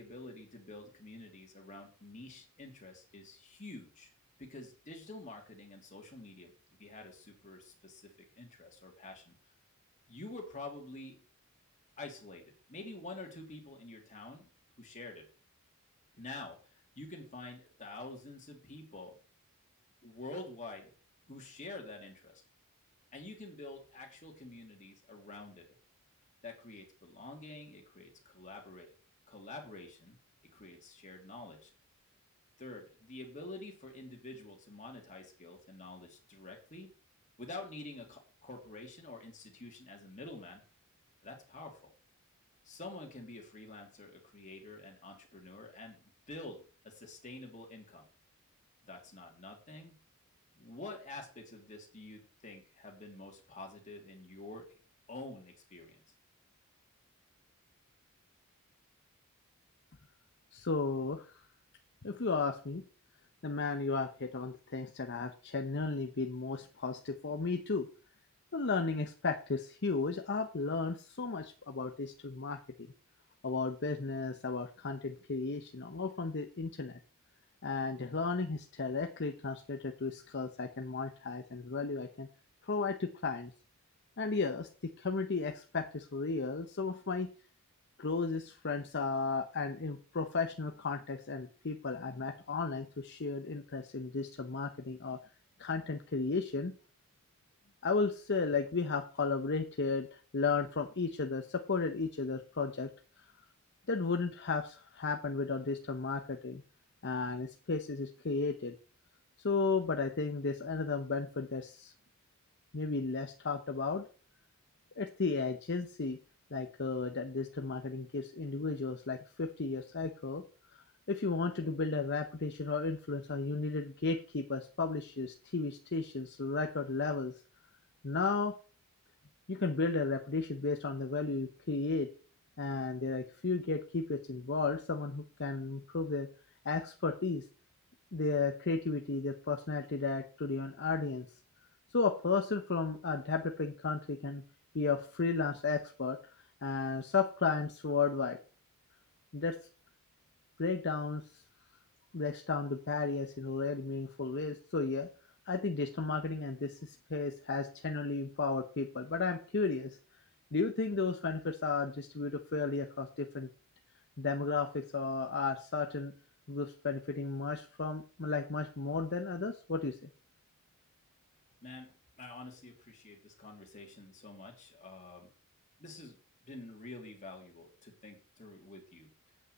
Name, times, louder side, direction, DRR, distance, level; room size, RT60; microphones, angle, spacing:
voice 1, 0.0-4.1 4.4-6.5 6.8-9.4 10.1-11.2 12.0-14.5 14.8-15.3 16.2-16.6 17.0-19.2 20.0-20.9 21.2-22.4 23.1-25.7 26.4-29.0 29.3-30.2 30.5-31.7 32.6-36.9 37.4-40.6 41.2-41.9 42.6-48.1 48.8-49.9 50.6-54.7 55.1-56.0 171.6-175.3 175.8-179.1, left 2 dB, 35° left, 1 dB, 2.9 m, -48 dB
voice 2, 60.5-61.4 62.0-62.8 63.4-67.9 68.5-72.9 73.4-77.0 77.6-82.3 82.6-83.5 84.2-87.3 88.0-95.2 95.6-96.8 97.8-102.9 103.2-103.3 103.9-106.6 107.0-108.8 109.4-111.9 112.7-114.1 115.0-116.2 116.5-120.4 120.7-127.4 128.0-128.6 129.5-132.1 132.6-136.3 136.6-137.4 138.1-141.4 141.9-144.4 144.7-148.4 149.3-149.6 150.6-151.4 152.1-155.1 155.5-160.0 160.5-163.5 164.2-166.1 166.5-170.1, left 4 dB, 55° left, 6 dB, 0.9 m, -34 dB
8.8 x 5.5 x 7.9 m, 0.38 s
head